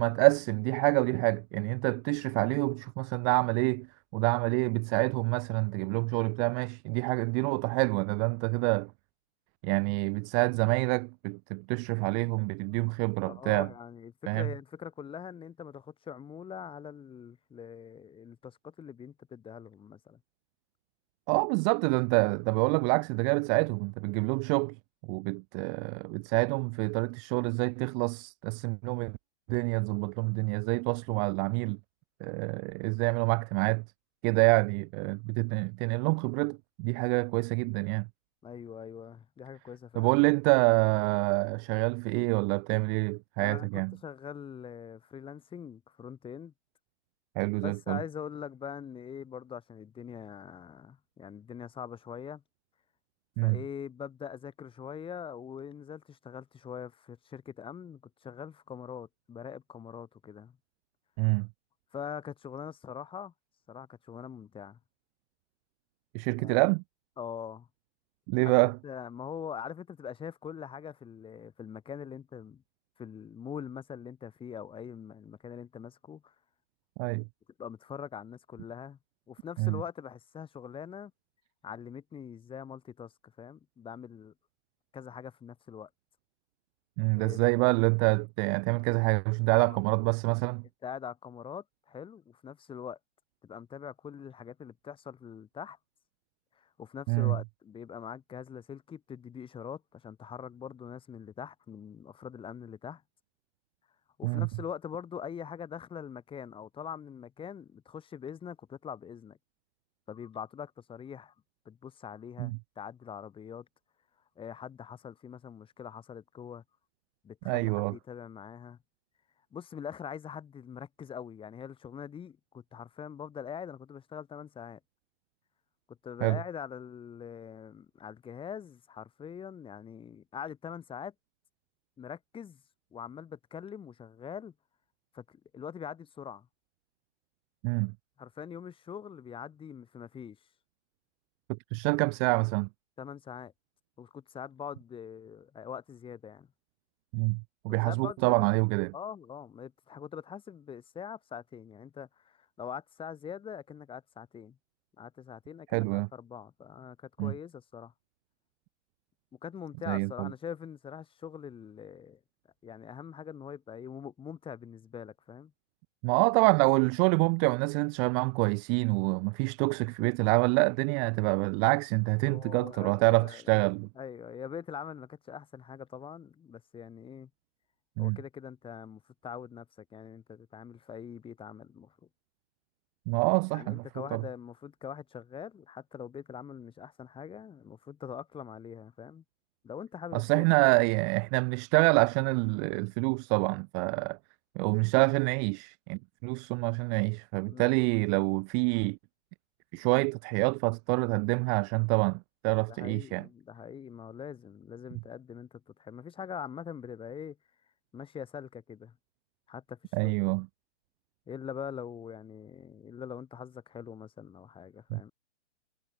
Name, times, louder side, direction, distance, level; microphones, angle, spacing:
voice 1, 0.0-3.9 4.1-8.9 9.6-13.7 14.3-14.5 21.3-24.8 25.1-29.2 29.5-31.8 32.2-33.8 34.2-38.1 40.0-44.0 47.4-48.0 53.4-53.6 61.2-61.5 66.1-66.8 68.3-68.8 77.0-77.2 79.6-79.8 87.0-90.6 97.1-97.4 104.2-104.5 112.4-112.6 117.4-118.0 126.2-126.4 137.6-137.9 141.7-142.7 147.1-148.9 155.7-156.1 157.2-157.3 159.9-160.3 166.0-173.9 178.0-178.2 183.1-183.8 184.1-184.2 190.1-194.2 194.6-199.0 199.7-203.3 209.9-210.5 214.9-215.0, right 40 dB or more, 20° right, 0.6 m, -27 dB
voice 2, 13.2-20.2 38.4-40.1 43.4-46.5 47.6-52.4 53.4-60.5 61.9-63.3 63.7-64.8 66.4-66.6 67.2-67.7 68.4-72.6 73.0-76.3 77.6-79.0 79.3-81.1 81.6-84.3 84.9-85.9 87.2-87.4 89.5-89.8 90.8-93.0 93.4-95.8 96.6-103.0 104.2-109.4 110.1-111.3 111.6-113.6 114.4-116.6 117.2-118.8 119.5-124.8 125.9-131.1 132.0-132.6 132.9-134.5 135.1-136.5 138.2-140.4 143.0-143.5 144.0-146.5 147.8-148.5 148.9-154.6 155.0-157.9 159.4-162.2 162.6-165.5 172.3-173.4 174.0-177.3 178.0-181.9 183.5-189.2 189.6-190.7 197.4-197.8 202.7-207.4 207.9-208.9 209.5-210.1 211.3-215.1, left 8 dB, 15° left, 5.1 m, -43 dB
hypercardioid pair, 130°, 35 cm